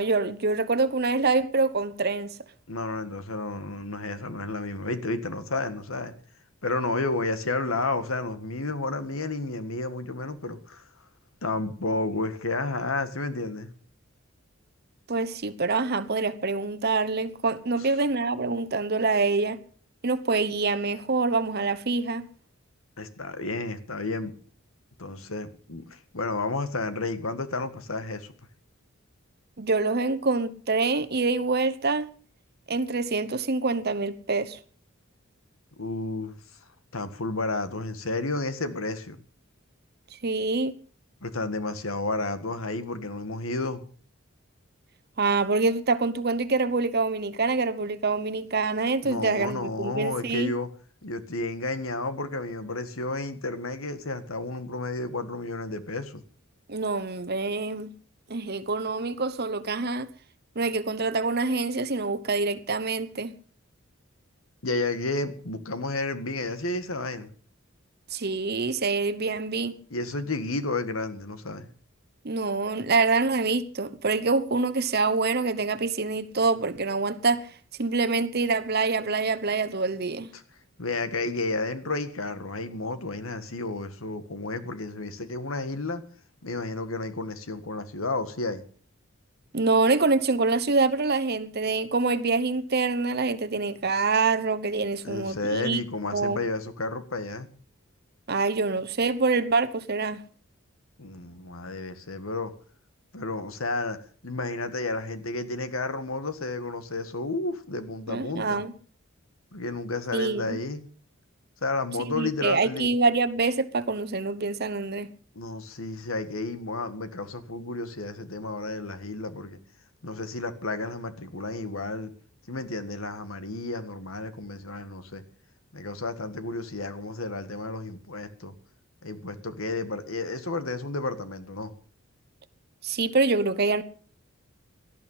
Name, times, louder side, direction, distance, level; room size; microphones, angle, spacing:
voice 1, 0.0-2.4 15.1-19.6 20.0-22.2 29.6-32.1 32.7-34.6 40.2-40.8 45.2-50.5 56.7-58.0 58.3-60.1 60.6-63.3 68.1-69.8 72.2-77.5 77.8-80.3 89.5-95.8 96.1-96.4 98.3-100.2 108.1-108.7 110.1-110.6 112.0-115.1 132.8-133.8, right 3 dB, 50° right, 1.0 m, -25 dB
voice 2, 2.7-6.1 6.6-10.8 11.4-13.7 23.0-24.3 25.0-28.3 35.8-36.3 36.9-39.2 41.2-43.8 49.0-50.7 51.0-56.2 64.6-67.3 69.9-71.7 80.3-80.4 80.8-86.0 86.4-88.6 95.0-97.5 101.0-102.5 103.1-104.0 104.2-108.6 109.5-110.9 111.6-112.9 115.3-119.6 120.0-122.1 122.5-125.2 125.7-128.5 129.0-131.7, left 2 dB, 85° left, 1.7 m, -31 dB
18.0 x 12.0 x 5.6 m
head